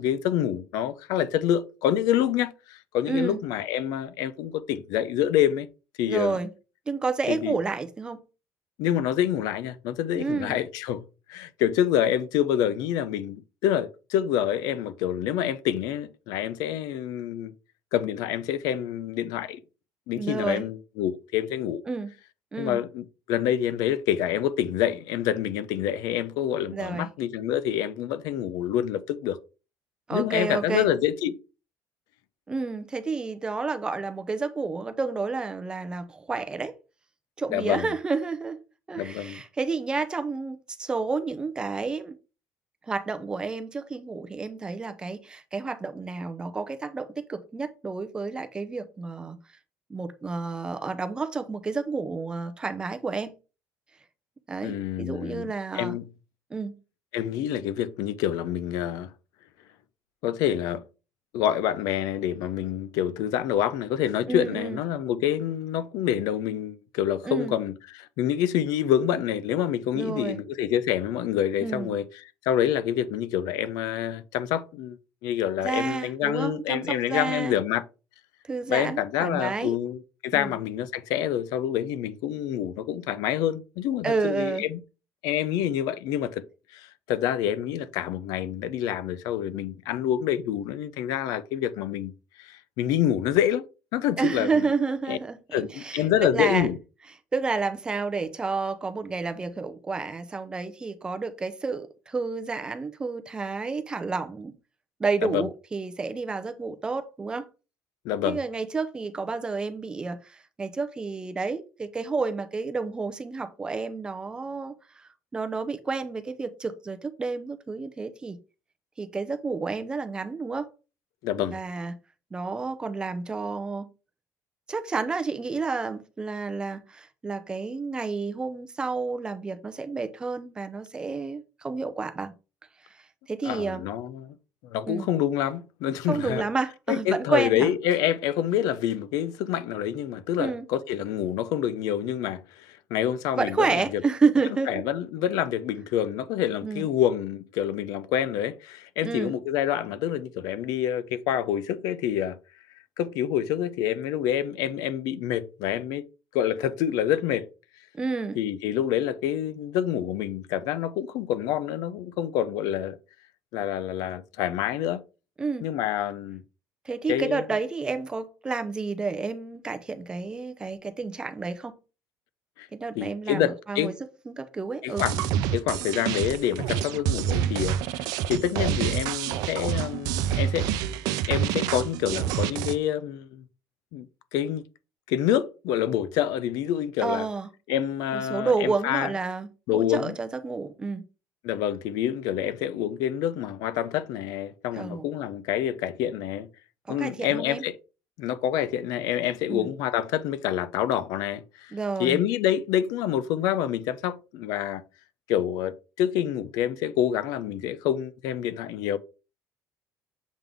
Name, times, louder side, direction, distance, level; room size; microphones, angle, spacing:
voice 1, 0.0-5.7 6.0-6.4 7.3-7.6 8.8-11.0 11.3-17.5 17.9-19.6 20.1-21.8 22.6-29.4 30.1-31.3 37.5-37.9 39.0-39.4 54.6-55.4 55.7-56.0 57.1-59.1 60.2-60.8 61.3-72.0 72.4-77.8 78.7-84.8 85.2-86.4 86.7-92.1 92.4-93.6 93.9-94.7 95.1-95.2 95.5-96.8 105.2-105.5 108.0-108.4 121.2-121.6 133.4-134.3 134.6-136.4 136.9-144.0 144.7-152.4 153.0-156.0 156.3-157.5 158.4-163.0 163.5-165.0 165.6-166.4 167.1-167.4 172.6-172.7 172.9-174.0 174.8-180.7 181.3-183.4 183.9-184.1 184.3-184.6 185.1-187.3 187.7-189.1 189.7-190.2 191.4-196.5 196.9-197.7 198.2-201.7 202.0-204.8 205.3-209.0, left 10 dB, 85° left, 0.6 m, -27 dB
voice 2, 3.1-3.4 6.1-6.5 6.9-8.2 10.1-10.6 20.2-20.7 21.9-22.1 22.5-22.8 26.7-27.1 30.1-30.9 32.5-36.7 37.4-38.6 38.9-42.2 42.9-49.4 49.9-53.4 54.5-56.0 56.5-56.8 64.3-64.8 67.2-67.6 69.9-70.4 71.6-72.0 75.6-77.6 78.4-79.8 80.3-80.6 84.0-84.6 94.2-96.7 97.3-104.5 105.0-107.5 108.2-118.4 119.0-120.7 121.4-122.0 122.3-123.9 124.7-132.3 132.8-133.0 133.3-133.8 134.9-135.1 136.1-137.7 140.4-140.7 143.4-144.8 146.6-146.9 149.0-149.3 157.9-158.4 165.4-165.7 166.8-171.8 172.7-173.9 174.3-175.1 187.0-187.5 188.1-189.5 189.7-191.0 194.7-195.0 196.9-197.7 199.5-199.7 201.7-202.2, right 4 dB, 15° right, 0.6 m, -30 dB
sound 1, 175.0-182.7, right 10 dB, 80° right, 0.5 m, -27 dB
7.3 x 3.7 x 3.5 m
cardioid pair, 180°, 6 cm